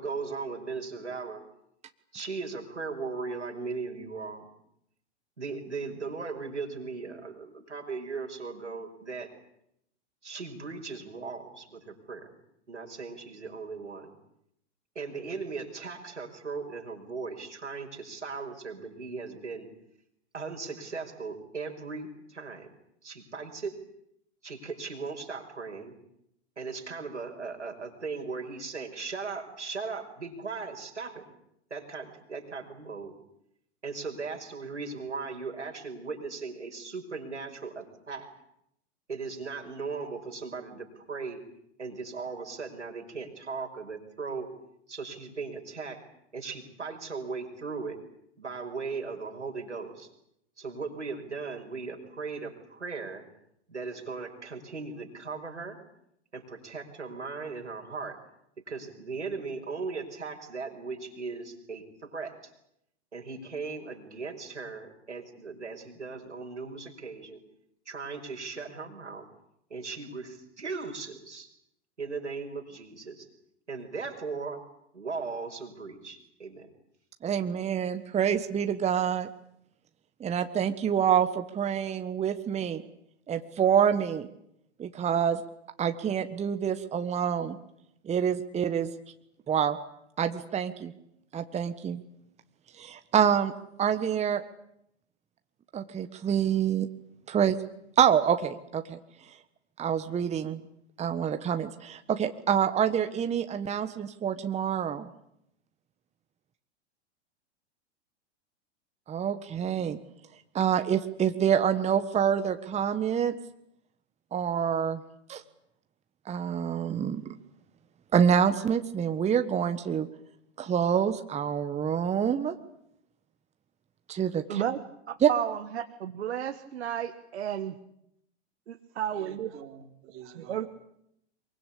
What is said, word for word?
goes on with Minister Valor. She is a prayer warrior like many of you are. The, the, the Lord revealed to me uh, probably a year or so ago that she breaches walls with her prayer. I'm not saying she's the only one. And the enemy attacks her throat and her voice, trying to silence her, but he has been unsuccessful every time. She fights it. She, she won't stop praying. And it's kind of a, a, a thing where he's saying, shut up, shut up, be quiet, stop it. That type, that type of mode. And so that's the reason why you're actually witnessing a supernatural attack. It is not normal for somebody to pray and just all of a sudden now they can't talk or their throat. So she's being attacked and she fights her way through it by way of the Holy Ghost. So what we have done, we have prayed a prayer that is going to continue to cover her and protect her mind and her heart, because the enemy only attacks that which is a threat. And he came against her, as, as he does on numerous occasions, trying to shut her mouth, and she refuses in the name of Jesus. And therefore, walls are breached. Amen. Amen. Praise be to God. And I thank you all for praying with me and for me, because I can't do this alone. It is, it is, wow. I just thank you. I thank you. Um, are there, okay, please pray. Oh, okay, okay. I was reading uh, one of the comments. Okay, uh, are there any announcements for tomorrow? Okay. Uh, if, if there are no further comments or um, announcements, then we're going to close our room to the Let us yep. all have a blessed night, and I will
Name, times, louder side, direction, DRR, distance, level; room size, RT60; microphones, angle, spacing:
voice 1, 0.0-1.4 2.1-4.5 5.4-9.3 10.2-12.3 12.7-14.1 15.0-19.7 20.3-22.7 23.0-23.7 24.4-25.9 26.6-31.2 31.7-33.2 33.8-38.3 39.1-41.4 41.8-44.5 44.9-46.0 46.3-48.0 48.4-50.1 50.6-53.2 53.7-55.8 56.3-58.2 58.7-62.3 63.1-67.4 67.9-69.3 69.7-71.5 72.0-73.3 73.7-74.6 74.9-76.7, right 4 dB, 90° right, 2 dB, 5.3 m, -38 dB
voice 2, 77.2-79.3 80.2-82.8 83.3-84.3 84.8-85.4 85.8-87.6 88.0-88.9 89.5-89.8 90.2-90.9 91.3-92.0 92.8-93.5 93.8-94.4 95.7-96.9 97.3-97.6 98.0-99.0 99.8-100.6 101.0-105.1 109.1-110.0 110.5-113.3 114.3-115.0 115.3-115.4 116.2-117.2 118.1-120.1 120.6-122.5 124.1-124.6 125.2-125.3, right 8 dB, 20° right, 8 dB, 1.4 m, -26 dB
voice 3, 125.3-127.8 128.7-129.5 130.3-130.7, right 10 dB, 70° right, 7 dB, 1.7 m, -32 dB
voice 4, 129.1-130.7, right 9 dB, 40° right, 6 dB, 3.8 m, -48 dB
24.5 x 23.5 x 8.6 m, 0.78 s
figure-of-eight pair, 100°, 34 cm